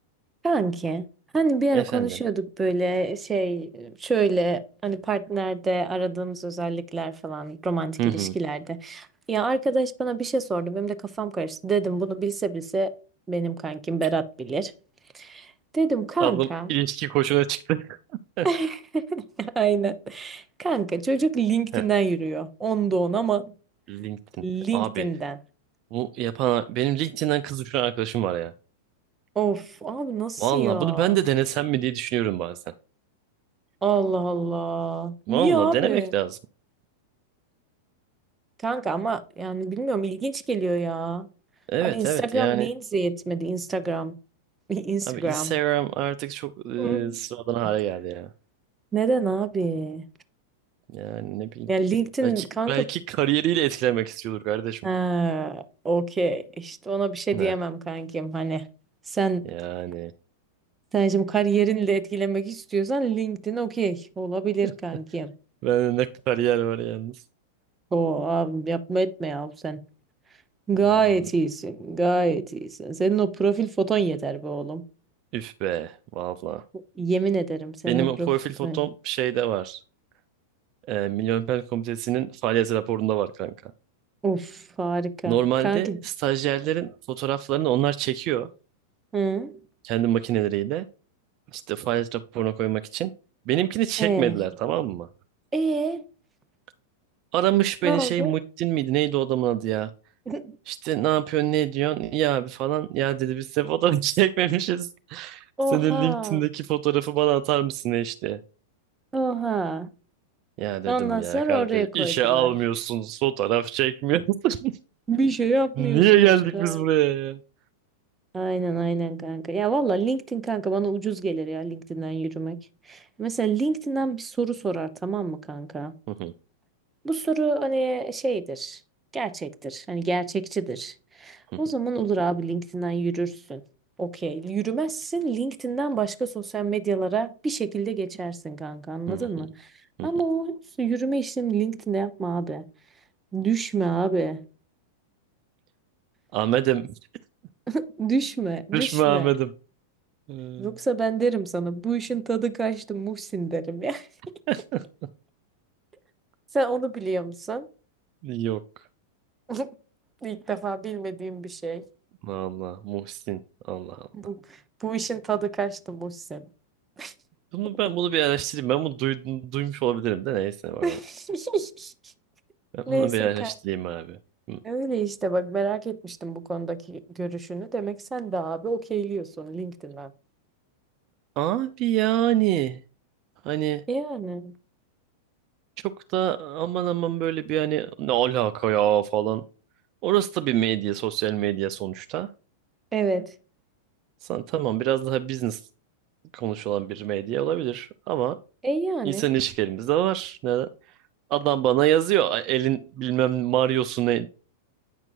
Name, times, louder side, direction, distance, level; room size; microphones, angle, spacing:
voice 1, 0.4-1.1 1.3-12.9 13.3-14.7 15.1-16.7 18.4-23.5 24.4-25.4 29.3-31.2 33.8-36.1 38.6-41.3 41.8-44.1 44.7-45.5 46.8-47.2 48.9-50.0 51.7-52.7 54.8-58.7 59.1-59.5 60.9-65.3 67.9-69.8 70.7-74.8 77.0-78.3 78.6-78.9 84.2-86.0 89.1-89.6 94.0-94.4 95.5-96.1 97.8-98.3 100.3-100.6 105.6-106.4 109.1-109.9 110.9-112.5 115.1-116.7 118.3-122.6 122.9-125.9 127.0-128.8 129.1-133.6 134.0-139.7 140.0-142.6 143.3-144.4 147.7-149.3 150.6-154.1 156.5-157.7 159.5-159.7 160.2-161.8 164.1-166.5 167.0-167.1 170.8-171.9 172.9-173.5 174.6-180.1 183.9-184.5 192.9-193.3 198.6-199.3, right 4 dB, 15° right, 0.9 m, -27 dB
voice 2, 1.7-2.2 8.0-8.4 16.2-18.0 18.4-18.5 21.7-21.8 23.9-24.2 24.7-25.0 25.9-28.5 30.4-32.7 35.3-36.4 41.7-42.7 45.1-48.3 50.9-51.7 52.2-54.8 57.3-57.5 59.5-60.1 64.6-64.7 65.6-67.2 75.3-76.6 77.9-79.8 80.9-83.7 85.3-88.5 89.8-90.8 91.5-93.1 93.5-95.1 97.3-99.9 100.7-105.5 105.7-108.4 110.6-114.7 115.8-117.4 126.2-126.3 131.5-131.6 139.1-139.3 140.0-140.1 146.3-146.9 148.7-149.5 150.3-150.7 154.5-154.8 158.2-158.6 162.2-163.4 163.6-164.1 167.5-171.0 172.7-174.2 174.5-174.6 181.4-182.8 183.4-183.8 186.1-189.4 190.0-192.3 194.2-195.6 196.3-198.4 199.0-200.7 201.3-204.3, right 13 dB, 45° right, 0.5 m, -25 dB
9.1 x 5.9 x 2.6 m
hypercardioid pair, 95°, 0 cm